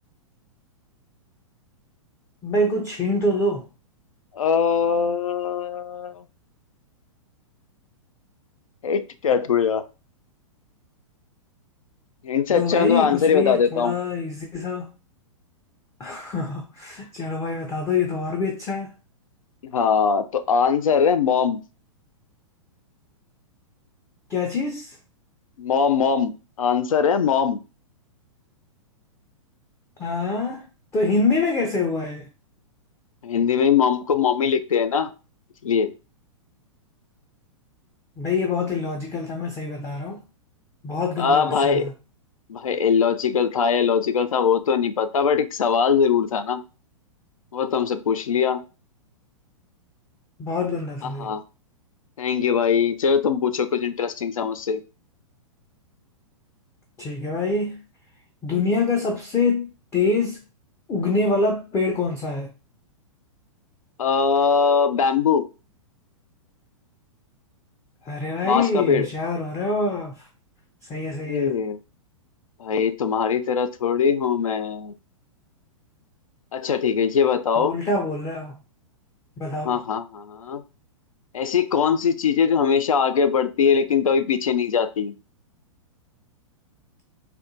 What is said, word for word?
मैं कुछ छीन तो दो। अह हिंट क्या तू यार। हिंट से तो अच्छा है तो भाई कुछ आंसर ही बता भी देता थोड़ा हूँ। इजी सा। चलो भाई बता दो, ये तो और भी अच्छा है। हाँ तो आंसर है मॉम। क्या चीज? Mom mom. आंसर है मॉम। हाँ, तो हिंदी में कैसे हुआ है? हिंदी में मॉम को मॉमी लिखते हैं ना, इसलिए। भाई ये बहुत इलॉजिकल था, मैं सही बता रहा हूँ। बहुत गंदा आ भाई। क्वेश्चन था। भाई इलॉजिकल था या लॉजिकल था वो तो नहीं पता, बट एक सवाल जरूर था ना, वो तुमसे पूछ लिया। बहुत गंदा था भाई। हाँ। थैंक यू भाई, चलो तुम पूछो कुछ इंटरेस्टिंग सा मुझसे। ठीक है भाई। दुनिया का सबसे तेज उगने वाला पेड़ कौन सा है? बैम्बू। अरे बांस का भाई पेड़। होशियार हो रहे हो आप। सही है, सही है। अरे भाई तुम्हारी तरह थोड़ी हूं मैं। अच्छा ठीक है, ये बताओ। अब उल्टा बोल रहे हो। बताओ। हाँ हाँ हाँ। ऐसी कौन सी चीज है जो हमेशा आगे बढ़ती है लेकिन कभी पीछे नहीं जाती।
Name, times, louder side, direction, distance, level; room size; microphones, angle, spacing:
voice 1, 2.4-3.7 12.5-14.9 16.0-18.9 24.3-25.0 30.0-30.7 30.9-32.3 38.2-40.2 40.8-41.9 50.4-51.3 57.0-57.8 58.4-60.4 60.9-62.5 68.0-70.3 70.9-71.5 77.6-78.6 79.4-79.7, left 3 dB, 15° left, 0.4 m, -25 dB
voice 2, 4.3-6.2 8.8-9.8 12.2-14.0 19.7-21.6 25.6-27.6 33.2-35.1 35.6-35.9 41.2-41.9 42.5-46.6 47.5-48.6 51.2-51.4 52.2-54.8 64.0-65.5 68.4-69.1 71.2-71.8 72.6-74.9 76.5-77.8 79.6-80.6 81.3-85.1, left 6 dB, 75° left, 0.4 m, -21 dB
4.2 x 2.2 x 2.5 m
figure-of-eight pair, 110°, 18 cm